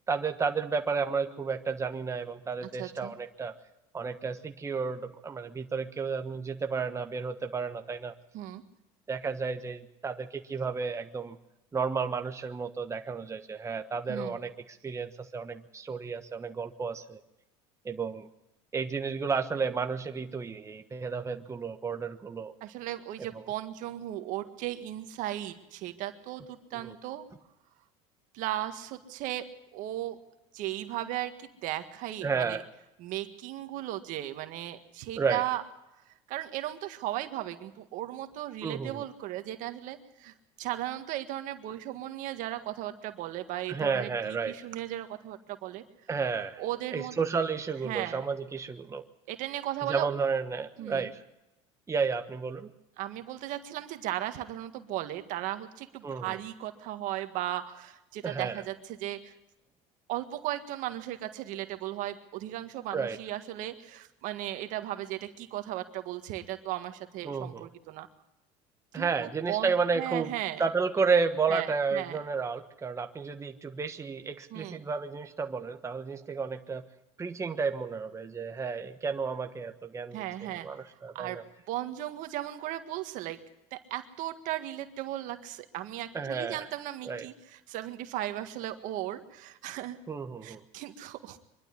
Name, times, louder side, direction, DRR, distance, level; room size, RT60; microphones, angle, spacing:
voice 1, 0.1-3.5 3.9-8.1 9.1-11.4 11.7-17.2 17.8-18.3 18.7-22.5 26.8-26.9 32.2-32.7 35.2-35.4 38.6-39.0 43.7-44.6 46.1-46.6 46.9-49.0 49.9-51.2 51.9-52.7 56.0-56.4 58.2-58.6 62.9-63.2 67.2-67.7 68.9-70.3 70.6-76.8 77.2-81.4 86.1-86.7 87.0-87.3 90.1-90.6, right 5 dB, 20° right, 6 dB, 1.3 m, -32 dB
voice 2, 2.6-3.1 8.3-8.6 14.1-14.4 22.6-27.2 28.3-29.5 29.7-30.2 30.5-32.6 33.0-35.6 36.1-45.8 46.6-47.1 47.8-48.2 49.3-50.1 50.8-51.1 53.0-59.3 60.1-68.1 68.9-70.6 71.5-72.2 74.5-74.8 80.1-80.7 81.1-81.4 81.7-83.4 83.7-90.0 90.4-91.4, right 14 dB, 60° right, 8 dB, 1.7 m, -36 dB
24.0 x 12.0 x 9.9 m, 0.91 s
supercardioid pair, 100°, 15 cm